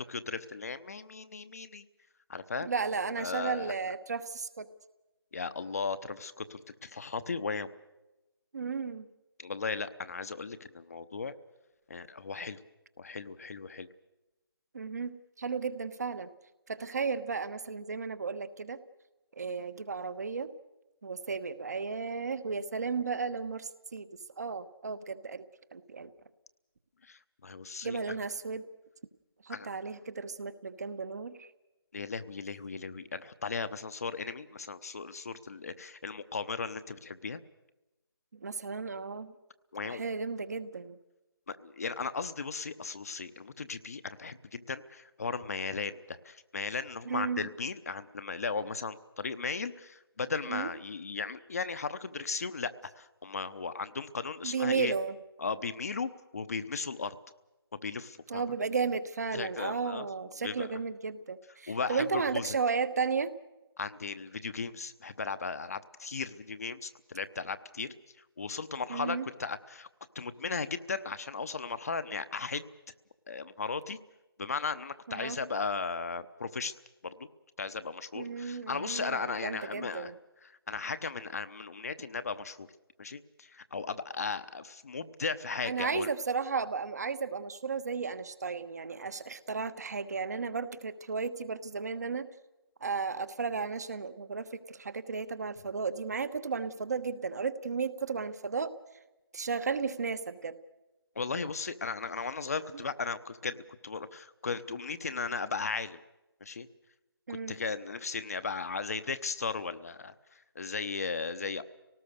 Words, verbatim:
طوكيو دريفت اللي هي ميني ميني، عارفها؟ لا لا انا شغل آه. ترافيس سكوت. يا الله ترافيس سكوت والتفاحاتي واو. امم والله لا انا عايز اقول لك ان الموضوع آه، هو حلو، هو حلو حلو حلو. مهم. حلو جدا فعلا. فتخيل بقى مثلا زي ما انا بقول لك كده، آه، جيب عربية هو سابق بقى، ياه ويا سلام بقى لو مرسيدس، اه اه بجد قلبي قلبي قلبي ما هي بصي جيبها انا لونها اسود، حط انا عليها كده رسومات من جنب نار. يا لهوي يا لهوي يا لهوي، انا احط عليها مثلا صور انمي، مثلا صور- صورة ال- المقامرة اللي انت بتحبيها. مثلا اه واو. حاجة جامدة جدا. ما- يعني انا قصدي بصي، اصل بصي الموتو جي بي انا بحب جدا حوار الميلان ده. ميلان ان هم عند امم الميل، عند لما يلاقوا مثلا طريق مايل، بدل ما امم ي- يعمل يعني يحركوا الدركسيون، لا هم هو عندهم قانون اسمها ايه، بيميلوا. اه بيميلوا وبيلمسوا الارض وبيلفوا، اه فاهمه؟ بيبقى جامد فعلا، شكل آه، اه شكله بيبقى. جامد جدا. طب انت وبحب ما عندكش الخوذه. هوايات تانية؟ عندي الفيديو جيمز، بحب العب العاب كتير فيديو جيمز، كنت لعبت العاب كتير، ووصلت مرحله امم كنت كنت مدمنها جدا عشان اوصل لمرحله اني احد آه، مهاراتي، بمعنى ان انا كنت عايز اه ابقى بروفيشنال، برضو كنت عايز ابقى مشهور. انا بص انا انا امم يعني جامدة هم- جدا. انا حاجه من من امنياتي ان ابقى مشهور، ماشي، او ابقى في- مبدع في انا حاجه او. عايزه بصراحه ابقى عايزه ابقى مشهوره زي اينشتاين، يعني أش... اخترعت حاجه. يعني انا برضو كانت هوايتي برضو زمان ان انا آه، اتفرج على ناشونال جيوغرافيك، الحاجات اللي هي تبع الفضاء دي. معايا كتب عن الفضاء جدا، قريت كميه كتب عن الفضاء تشغلني في ناسا بجد. والله بصي انا انا انا وانا صغير كنت بقى انا كنت كنت كنت, بر- كنت امنيتي ان انا ابقى عالم، ماشي. كنت امم كان نفسي اني ابقى زي ديكستر، ولا زي زي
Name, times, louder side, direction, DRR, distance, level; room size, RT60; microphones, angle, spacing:
voice 1, 0.0-1.9 2.3-2.7 3.2-3.7 5.3-7.7 9.4-11.3 11.9-12.6 13.0-13.9 27.0-28.2 29.5-29.7 31.9-37.4 39.7-40.0 41.5-54.9 55.4-57.2 57.7-58.4 59.3-60.1 60.4-60.8 61.7-62.6 63.8-67.9 68.4-69.9 70.1-72.7 73.3-74.0 74.4-76.7 77.0-77.3 77.6-80.1 80.4-82.7 83.0-86.1 101.2-106.0 106.4-106.7 107.3-111.6, left 4 dB, 40° left, 12 dB, 0.9 m, -36 dB
voice 2, 2.6-4.7 8.5-9.1 14.7-16.3 16.7-18.8 19.4-20.5 21.0-24.1 24.4-25.4 25.7-26.1 27.8-28.6 29.4-31.5 38.3-39.3 39.8-41.0 47.1-47.4 50.5-50.7 54.4-55.1 58.3-63.3 68.9-69.3 75.1-75.4 78.1-80.2 85.6-92.3 92.8-98.7 99.3-100.6 107.3-107.6, right 5 dB, 40° right, 13 dB, 1.2 m, -34 dB
26.0 x 18.5 x 6.6 m, 1.0 s
figure-of-eight pair, 160°, 13 cm